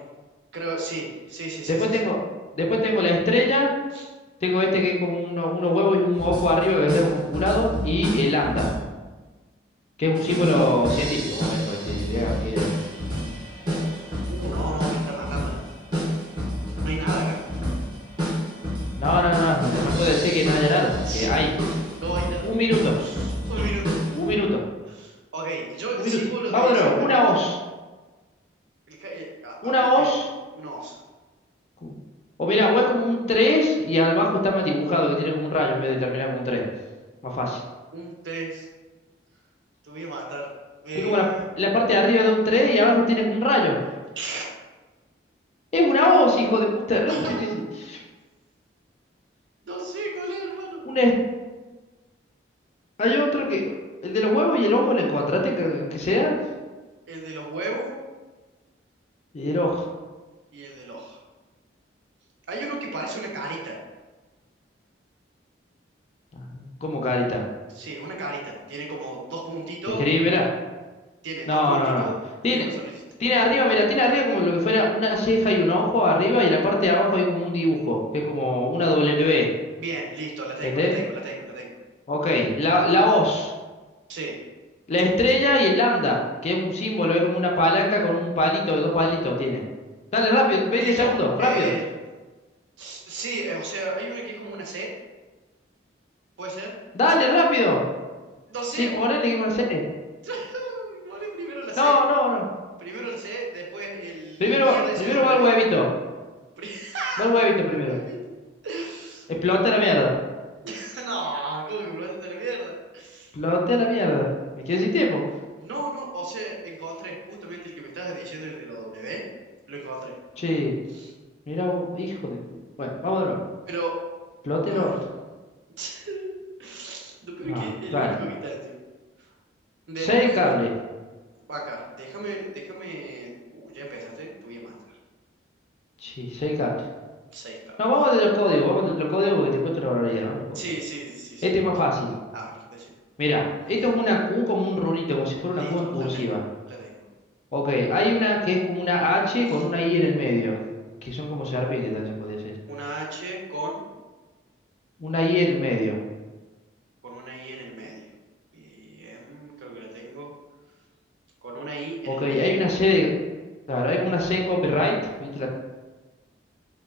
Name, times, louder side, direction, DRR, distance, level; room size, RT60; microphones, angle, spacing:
voice 1, 0.5-2.0 3.9-4.1 14.3-15.6 16.8-17.5 21.0-21.6 21.9-22.5 23.0-24.0 24.9-27.3 28.9-30.2 30.5-31.0 37.9-38.7 39.8-40.5 40.8-41.5 44.2-44.5 46.1-46.3 47.1-47.6 49.6-50.8 57.1-58.0 60.5-61.2 62.5-63.8 67.7-70.0 71.2-72.1 72.5-73.0 79.8-81.7 84.1-84.4 90.8-91.1 91.4-91.8 92.8-94.9 96.4-96.8 98.5-99.1 100.2-102.0 102.8-105.5 106.6-108.3 108.6-109.3 110.6-113.3 115.6-119.2 119.7-120.1 120.9-121.1 123.7-123.9 124.7-125.0 125.8-128.8 129.9-130.5 131.5-134.8 137.3-137.8 140.5-141.5 142.3-142.9 145.5-146.4 146.6-147.0 149.5-149.6 152.7-153.9 157.0-158.1 158.5-160.3 161.4-162.5, right 2 dB, 85° right, 0 dB, 0.5 m, -34 dB
voice 2, 1.7-2.2 2.5-3.7 4.4-8.7 10.0-12.9 19.0-21.5 22.4-23.0 24.1-24.6 26.0-26.2 26.5-27.6 29.6-30.3 31.8-31.9 32.4-36.6 37.2-37.6 41.0-41.3 41.6-43.8 45.7-47.5 50.9-51.1 53.0-53.7 54.0-56.4 59.3-59.9 66.3-67.4 70.0-70.5 71.5-72.0 72.4-72.7 73.2-79.5 80.6-81.0 82.1-83.5 84.9-89.6 90.1-91.7 96.9-97.8 98.8-99.8 101.8-102.4 104.4-105.9 107.2-108.0 109.4-110.1 113.3-114.3 114.7-115.2 120.4-120.7 121.5-122.4 122.8-123.4 124.4-124.9 127.5-127.6 127.9-128.1 130.0-130.7 136.0-136.7 137.8-140.6 141.4-142.1 143.2-146.4 147.5-150.6 151.0-152.5 155.0-156.0 162.1-163.1 163.7-164.9 165.2-165.5, left 1 dB, 35° left, 1 dB, 0.3 m, -22 dB
sound 1, 6.2-8.8 10.1-24.3, equal, 25° right, 0.5 m, -28 dB
2.9 x 2.2 x 2.3 m, 1.2 s
head